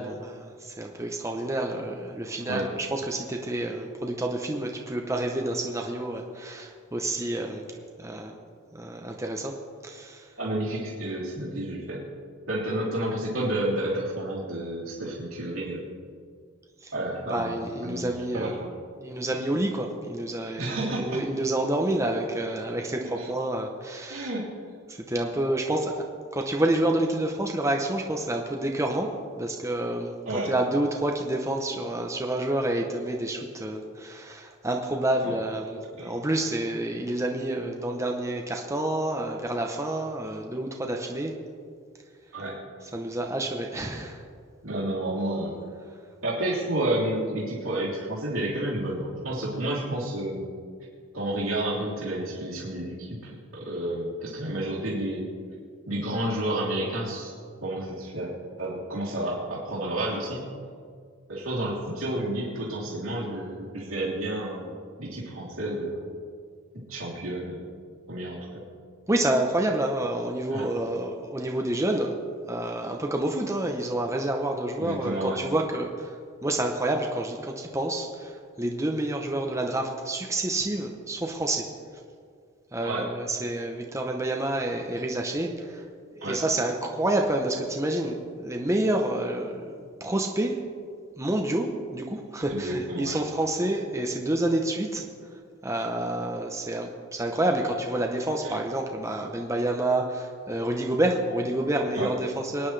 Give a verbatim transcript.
Bon, bah, c'est un peu extraordinaire le, le final. Ouais. Je pense que si tu étais producteur de film, tu pouvais pas rêver d'un scénario euh, aussi euh, euh, euh, intéressant. Ah, magnifique, c'était le synopsis, je l'ai fait. T'en t'en- t'en as pensé quoi de, de la performance de Stephen Curry euh, à la, à Bah, il, il nous a mis, à euh, la fin? il nous a mis au lit, quoi. Il nous a, il, nous il nous a endormis là avec, euh, avec ces trois points. euh. C'était un peu, je pense, quand tu vois les joueurs de l'équipe de France, leur réaction, je pense, c'est un peu d'écœurement. Parce que euh, quand tu Ouais. as deux ou trois qui défendent sur, un- sur un joueur et il te met des shoots euh, improbables. euh, en plus, c'est- il les a mis euh, dans le dernier quart-temps, euh, vers la fin, euh, deux ou trois d'affilée. Ouais. Ça nous a achevés. Non, non, vraiment. euh. Après, je trouve euh, l'équipe euh, l'équipe française, elle est quand même bonne, hein. Je pense, pour moi, je pense, euh, quand on regarde un peu tu sais, la disposition des équipes, euh, parce que la majorité des, des grands joueurs américains s- commencent à, se faire- à- commencent à, à prendre leur âge aussi. Bah, je pense dans le futur, je me dis potentiellement, je, je verrais bien euh, l'équipe française euh, être championne, euh, première en tout cas. Oui, c'est incroyable hein, au niveau, Ouais, euh, au niveau des jeunes, euh, un peu comme au foot, hein, ils ont un réservoir de joueurs. euh, exactement, Quand ouais. tu vois que, moi c'est incroyable quand, je- quand ils pensent, les deux meilleurs joueurs de la draft successive sont français. Ouais, Euh, c'est Victor Wembanyama et, et Riz Haché. Et ouais, ça c'est incroyable quand même parce que tu imagines, les meilleurs euh, prospects mondiaux, du coup, exactement, ils ouais. sont français et c'est deux années de suite. Euh, c'est c'est incroyable. Et quand tu vois la défense, par exemple, bah, Ben Bayama, euh, Rudy Gobert, Rudy Gobert, meilleur Ouais. défenseur,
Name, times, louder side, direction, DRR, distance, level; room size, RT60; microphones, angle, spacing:
voice 1, 0.0-7.7 8.0-8.3 8.7-9.6 9.8-10.3 16.8-16.9 17.3-18.6 19.0-24.3 24.9-26.0 26.3-41.3 42.9-44.2 69.1-72.2 72.5-81.7 82.7-85.8 86.1-90.6 91.2-95.1 95.6-102.7, right 1 dB, 15° right, 1 dB, 0.8 m, -28 dB
voice 2, 10.4-12.0 12.5-15.9 16.9-18.7 20.6-21.2 23.0-23.3 24.1-24.5 30.2-30.5 35.2-35.3 36.0-36.1 42.3-42.6 44.6-45.5 46.2-50.5 51.1-55.2 55.9-57.3 57.6-58.3 58.6-60.4 61.3-66.0 66.9-67.6 68.1-68.4 70.5-70.7 74.8-75.4 82.8-83.1 86.2-86.4 92.5-93.2 98.4-98.6 101.9-102.1, right 1 dB, 75° right, -6 dB, 3.2 m, -30 dB
23.5 x 9.8 x 3.3 m, 2.1 s
head